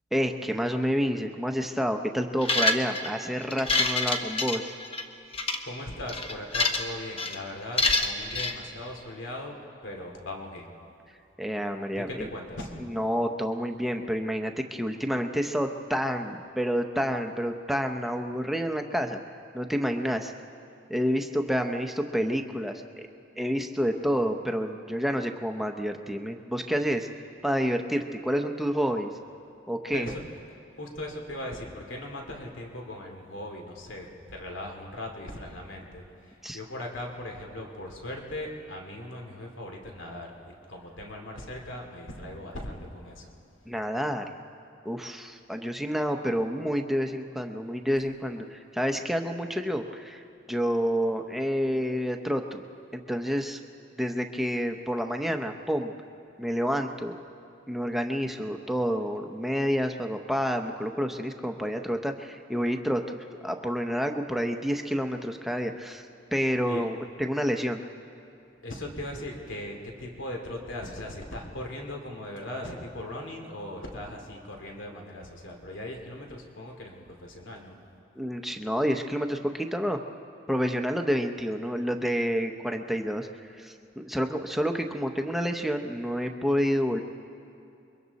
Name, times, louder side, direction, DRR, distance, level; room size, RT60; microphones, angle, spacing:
voice 1, 0.1-4.8 11.4-12.3 12.8-19.2 19.5-20.3 20.9-23.1 23.4-27.1 27.4-29.1 29.7-30.1 36.4-36.6 43.7-44.3 44.8-50.2 50.5-52.6 52.9-53.6 54.0-55.9 56.4-57.2 57.7-66.1 66.3-67.8 78.2-80.0 80.5-83.3 83.6-87.0, equal, ahead, 4 dB, 0.8 m, -29 dB
sound 1, 2.4-3.1 3.5-5.0 5.3-5.6 6.1-6.9 7.2-7.4 7.8-8.5, left 2 dB, 30° left, 1.1 m, -26 dB
voice 2, 5.6-9.6 9.8-10.7 12.0-12.7 29.9-30.2 30.8-43.3 66.6-66.9 68.6-77.7, left 1 dB, 80° left, 1 dB, 2.6 m, -39 dB
28.5 x 23.0 x 4.1 m, 2.6 s
head